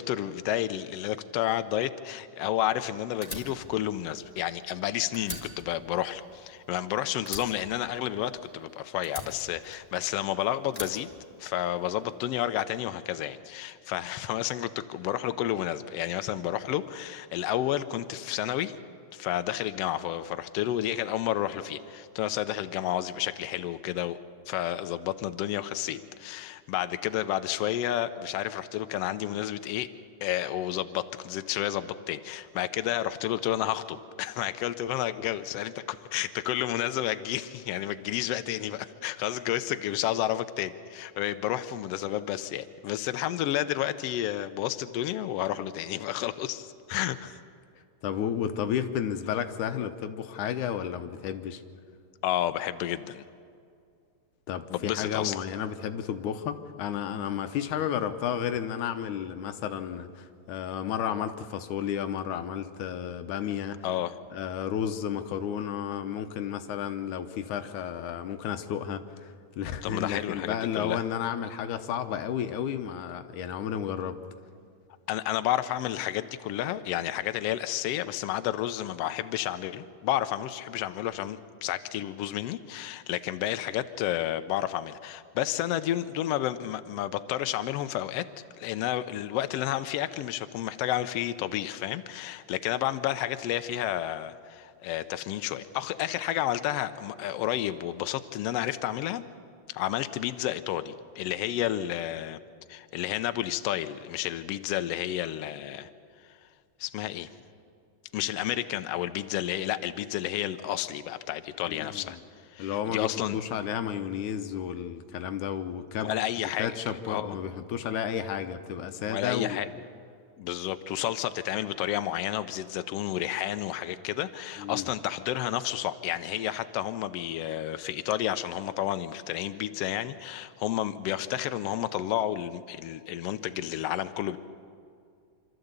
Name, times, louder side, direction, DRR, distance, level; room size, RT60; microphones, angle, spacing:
voice 1, 0.0-11.1 11.4-18.8 19.1-24.2 24.5-29.9 30.2-47.4 52.2-53.2 54.7-55.4 63.8-64.2 69.8-71.0 75.1-88.2 88.6-99.2 99.7-102.4 102.7-105.9 106.8-107.3 108.1-112.2 112.5-113.4 116.0-116.7 117.0-117.4 119.1-119.7 120.4-134.4, left 13 dB, 75° left, 10 dB, 1.5 m, -31 dB
Fire, 3.2-4.8 5.1-6.9 7.3-8.6 9.0-10.2 10.7-11.9, left 2 dB, 15° left, 1.5 m, -41 dB
voice 2, 48.0-51.6 54.5-63.9 64.3-74.2 111.7-112.2 112.6-116.1 116.6-119.6 124.6-124.9, left 9 dB, 90° left, 9 dB, 2.4 m, -32 dB
26.5 x 13.0 x 8.1 m, 2.4 s
omnidirectional pair, 3.4 m